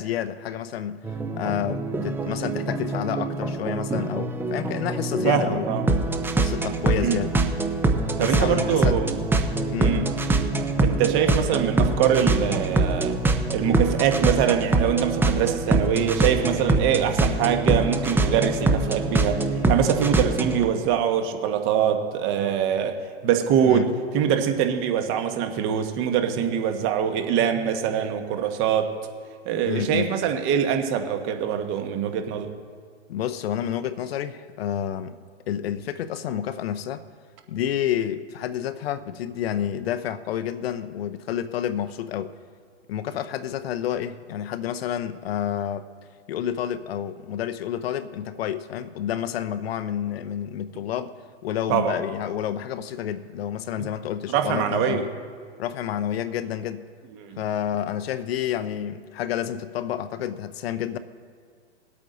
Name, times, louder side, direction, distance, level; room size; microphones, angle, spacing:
voice 1, 0.0-5.7 6.4-7.4 8.2-9.0 9.7-10.1 23.6-23.9 29.7-30.1 33.1-35.2 35.5-37.0 37.5-42.3 42.9-45.9 46.3-55.1 55.6-56.8 57.4-61.0, left 10 dB, 60° left, 0.8 m, -29 dB
sound 1, 1.0-20.6, right 2 dB, 5° right, 0.7 m, -24 dB
voice 2, 5.2-5.9 7.0-7.2 8.2-9.1 9.8-10.0 10.7-13.1 13.5-19.4 19.7-23.0 23.2-23.9 24.1-28.9 29.4-32.5 51.7-52.0 54.3-55.0 57.2-57.4, right 9 dB, 35° right, 1.4 m, -23 dB
20.0 x 8.6 x 3.9 m
hypercardioid pair, 120°, 33 cm